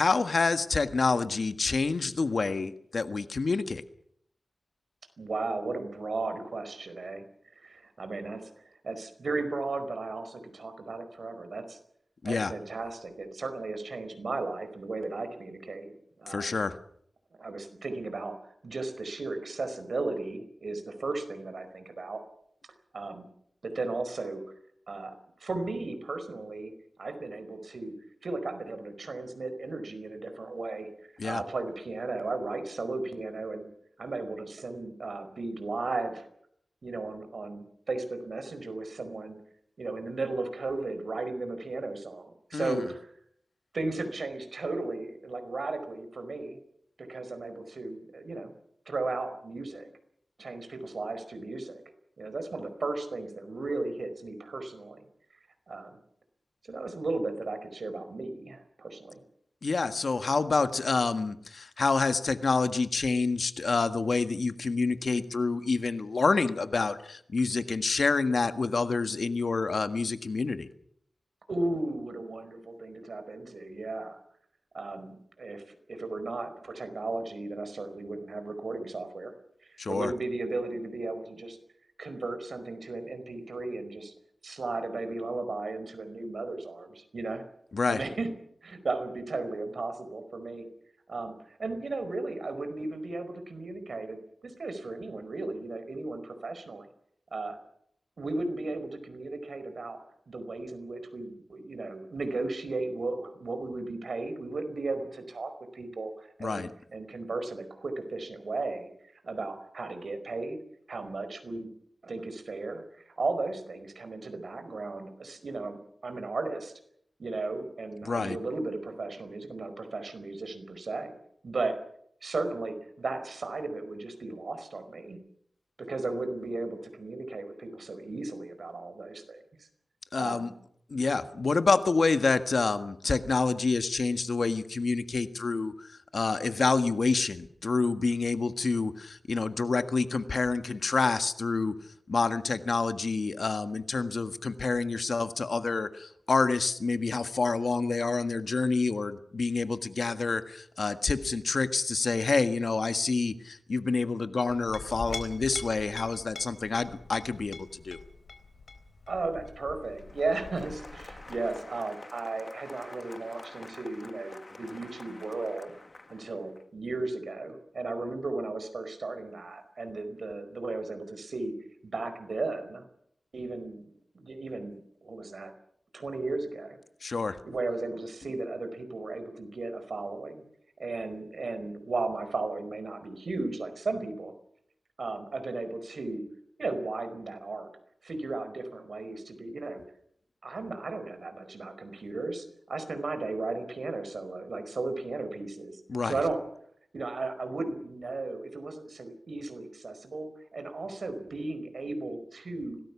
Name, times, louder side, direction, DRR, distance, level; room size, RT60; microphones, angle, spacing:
voice 1, 0.0-3.8 12.2-12.5 16.3-16.8 31.2-31.4 42.5-42.8 59.6-70.7 79.8-80.1 87.7-88.0 106.4-106.7 118.0-118.4 130.1-130.5 130.9-141.7 142.1-158.0 177.0-177.4 195.9-196.2, left 4 dB, 60° left, 9 dB, 1.6 m, -28 dB
voice 2, 5.2-7.2 7.6-11.8 12.2-15.9 16.2-16.5 17.4-18.4 18.6-22.2 22.9-23.3 23.6-24.4 24.9-26.7 27.0-27.9 28.2-30.9 31.2-33.6 34.0-36.3 36.8-39.4 39.8-43.1 43.7-46.6 47.0-48.5 48.9-49.9 50.4-51.7 52.2-55.0 55.7-56.0 56.7-59.2 71.5-74.2 74.7-79.3 79.7-81.6 82.0-84.1 84.4-87.4 87.9-88.3 88.6-90.7 91.1-94.2 94.4-96.8 97.3-97.6 98.2-100.0 100.3-106.6 106.9-108.9 109.2-110.6 110.9-111.7 112.0-116.7 117.2-121.1 121.4-121.8 122.2-125.2 125.9-129.7 130.2-130.5 159.1-165.7 166.1-171.5 171.8-172.8 173.3-173.8 174.1-175.5 175.9-176.8 177.4-180.4 180.8-184.3 185.0-186.2 186.6-187.7 188.0-189.8 190.4-196.4 196.9-202.8, right 3 dB, 65° right, 9 dB, 4.8 m, -35 dB
Chink clink, 154.5-161.6, left 4 dB, 80° left, 4.1 m, -44 dB
Applause, 159.7-166.6, left 2 dB, 35° left, 1.8 m, -48 dB
25.5 x 19.0 x 7.2 m, 0.69 s
wide cardioid pair, 90°, 0 cm